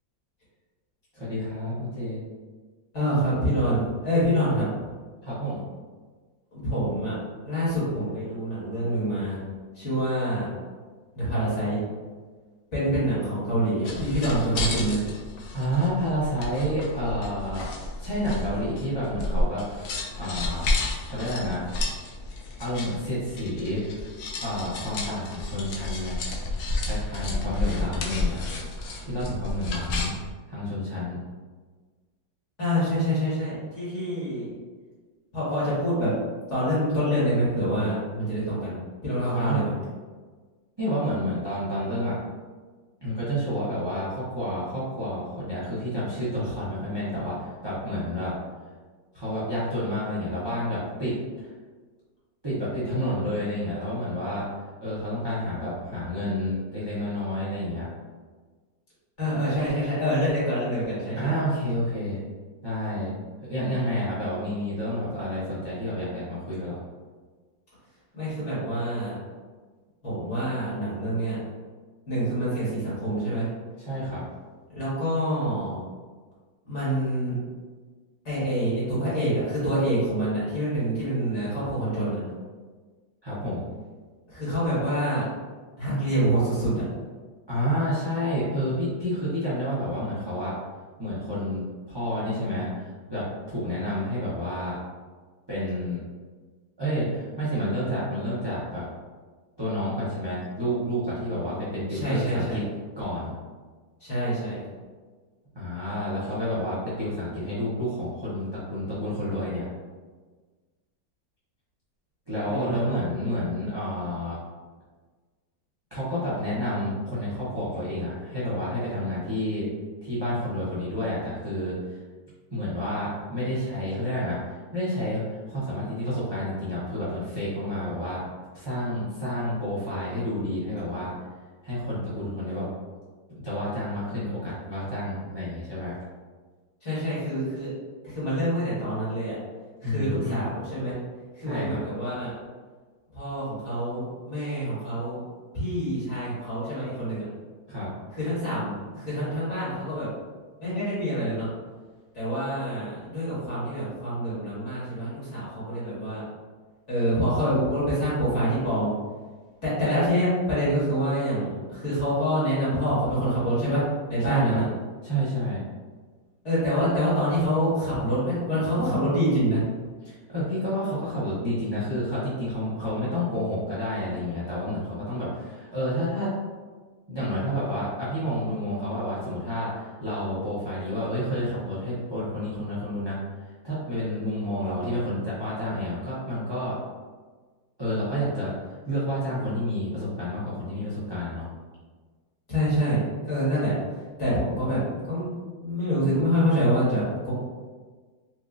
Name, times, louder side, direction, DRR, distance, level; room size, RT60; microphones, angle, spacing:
voice 1, 1.1-2.2 5.2-5.7 15.5-17.7 18.0-20.7 21.0-21.6 22.6-24.1 24.4-26.2 26.8-28.4 29.0-30.1 30.5-31.2 39.3-39.6 40.8-42.2 43.0-48.3 49.1-51.5 52.4-54.5 54.8-57.9 61.2-62.2 62.6-63.1 63.5-66.8 73.8-74.2 83.2-83.6 87.5-90.5 91.0-94.8 95.5-96.0 96.8-98.9 99.6-102.6 103.0-103.4 105.5-109.6 112.3-114.4 115.9-119.7 120.0-122.0 122.5-128.2 128.5-131.1 131.6-132.7 133.4-135.9 139.8-140.4 141.4-141.8 147.7-147.9 164.3-164.6 165.0-165.6 170.0-176.3 177.1-183.2 183.6-186.7 187.8-188.5 188.8-191.5, equal, 30° right, -11 dB, 0.4 m, -29 dB
voice 2, 2.9-4.7 6.5-7.1 7.4-9.4 9.8-10.5 11.2-11.8 12.7-15.0 32.6-34.5 35.3-36.1 36.5-38.7 39.0-39.7 59.2-61.3 68.1-69.2 70.0-71.4 72.1-73.5 74.7-75.8 76.7-77.4 78.3-82.2 84.3-85.2 85.8-86.8 101.9-102.6 104.0-104.6 112.5-113.0 136.8-137.7 138.0-139.3 139.8-140.9 141.4-142.3 143.1-145.2 145.5-147.2 148.1-150.1 150.6-151.5 152.1-156.2 156.9-158.9 159.6-163.8 164.1-164.6 166.4-169.6 192.5-193.7 194.2-194.8 195.1-195.3 195.6-197.3, equal, 40° left, -10 dB, 1.8 m, -26 dB
sound 1, 13.8-30.3, left 2 dB, 70° left, 0.9 m, -31 dB
4.5 x 2.4 x 2.5 m, 1.4 s
omnidirectional pair, 2.0 m